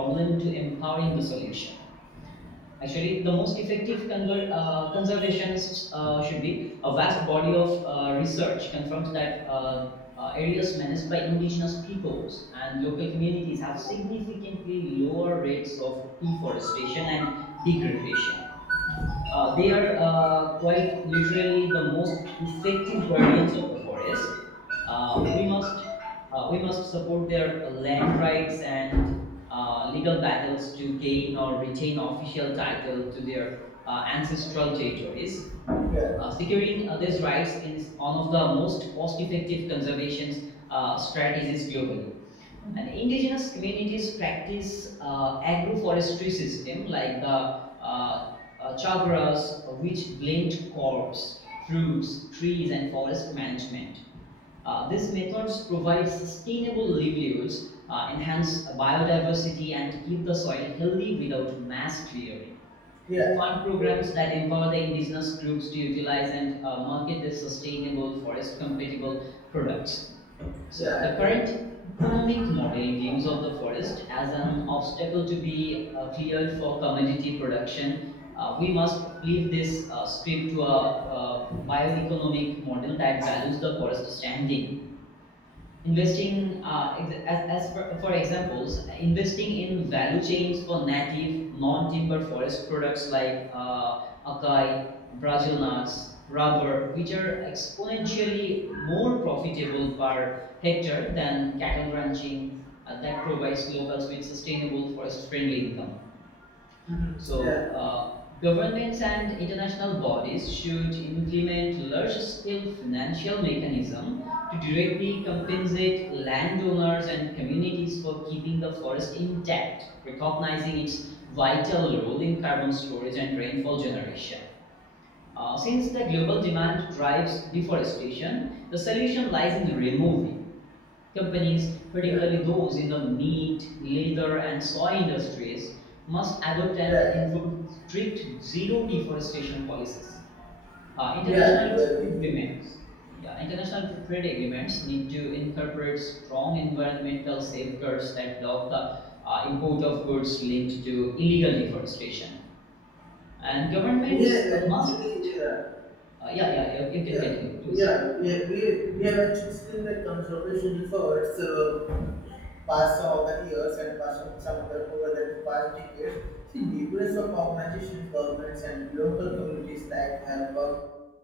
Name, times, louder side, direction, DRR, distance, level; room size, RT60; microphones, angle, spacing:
voice 1, 0.0-1.8 2.8-9.9 10.2-15.9 16.2-17.3 17.6-18.3 19.3-22.1 22.4-23.5 23.8-24.3 24.9-25.7 26.3-29.1 29.5-33.5 33.8-35.4 36.2-40.4 40.7-42.1 42.4-47.5 47.8-48.2 48.6-51.3 51.6-53.9 54.6-57.6 57.9-62.5 63.4-70.0 70.7-71.5 72.0-78.0 78.3-84.7 85.8-94.8 95.1-100.3 100.6-102.5 102.8-105.9 107.2-108.0 108.3-114.2 114.5-119.6 120.0-124.4 125.3-130.4 131.1-135.7 136.1-137.5 137.9-140.2 141.0-141.7 142.0-142.7 143.2-152.3 153.4-154.9 155.2-155.3 156.2-157.9, left 1 dB, 70° left, -6 dB, 0.6 m, -28 dB
voice 2, 16.3-17.7 18.0-19.5 20.2-20.3 20.8-21.8 22.2-23.4 23.9-24.4 24.7-26.1 28.0-28.2 28.9-29.1 35.7-36.1 42.6-42.7 51.5-51.6 63.1-63.3 63.8-63.9 70.8-71.3 72.0-72.5 73.0-73.3 73.8-74.6 80.8-80.9 83.2-83.3 98.0-98.1 98.7-98.9 99.6-99.7 103.1-103.3 106.9-107.1 107.4-107.6 114.3-114.5 115.4-115.6 132.0-132.2 136.8-137.2 141.2-142.3 154.1-154.6 155.0-155.6 157.1-157.3 157.7-159.3 159.7-162.0 162.7-165.6 165.9-166.1 166.5-169.6 169.9-170.7, equal, 5° right, -10 dB, 0.4 m, -28 dB
2.1 x 2.1 x 3.0 m, 1.0 s
head